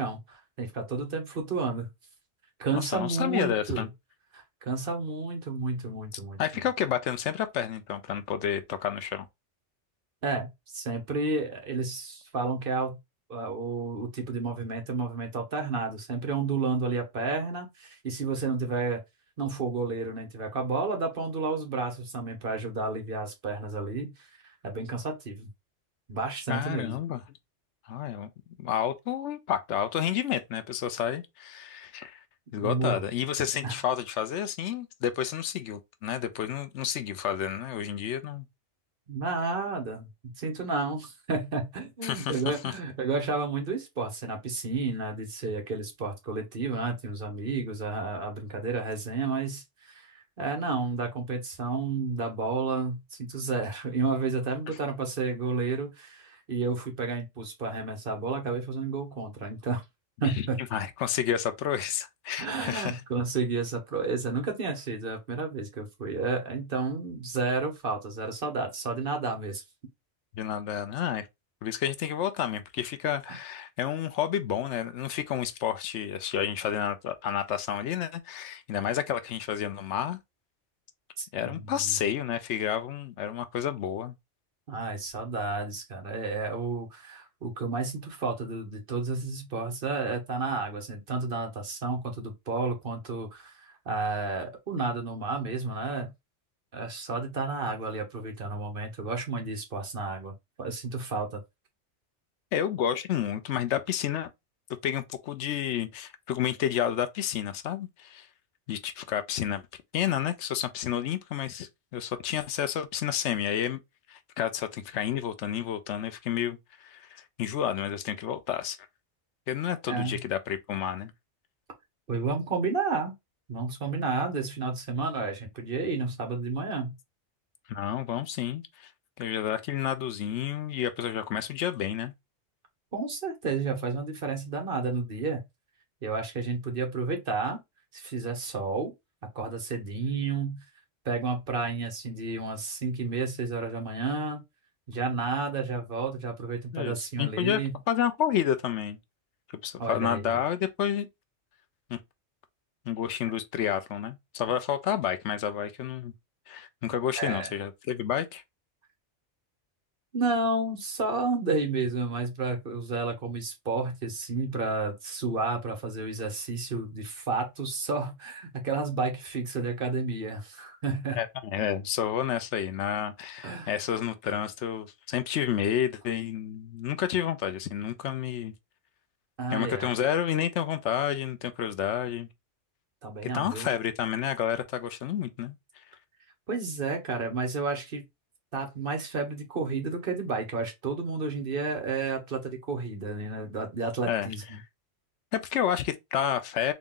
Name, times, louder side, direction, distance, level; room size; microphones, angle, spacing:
voice 1, 0.0-1.9 2.6-3.9 4.3-6.4 10.2-13.0 13.3-19.0 19.4-24.1 24.6-25.5 26.1-27.0 32.6-33.0 33.6-33.8 39.1-59.8 60.2-60.6 62.4-69.6 73.3-73.4 81.2-82.0 84.7-93.5 93.9-96.1 96.7-101.4 119.9-120.2 122.1-123.1 123.5-126.9 132.9-135.4 136.0-137.6 137.9-138.9 139.3-140.6 141.0-144.4 144.9-147.7 149.8-150.4 157.2-157.5 160.1-171.2 173.4-173.7 179.4-179.9 183.0-183.7 186.5-188.0 188.5-194.6, right 4 dB, 50° right, 1.1 m, -31 dB
voice 2, 2.7-3.9 6.4-9.3 26.5-27.2 27.9-28.3 28.6-32.2 32.5-38.4 42.0-42.7 60.2-60.5 60.7-63.0 70.3-71.3 71.6-80.2 81.3-84.1 102.5-104.3 104.8-108.3 108.7-109.6 109.9-113.8 114.1-118.8 119.5-121.1 127.7-128.9 129.2-132.1 146.7-147.6 147.9-149.0 149.6-151.1 151.9-152.0 152.9-156.1 156.5-158.4 171.1-178.5 179.5-182.3 183.2-185.6 194.1-194.3 195.3-196.7, left 10 dB, 80° left, 0.9 m, -30 dB
4.0 x 2.4 x 3.6 m
omnidirectional pair, 1.2 m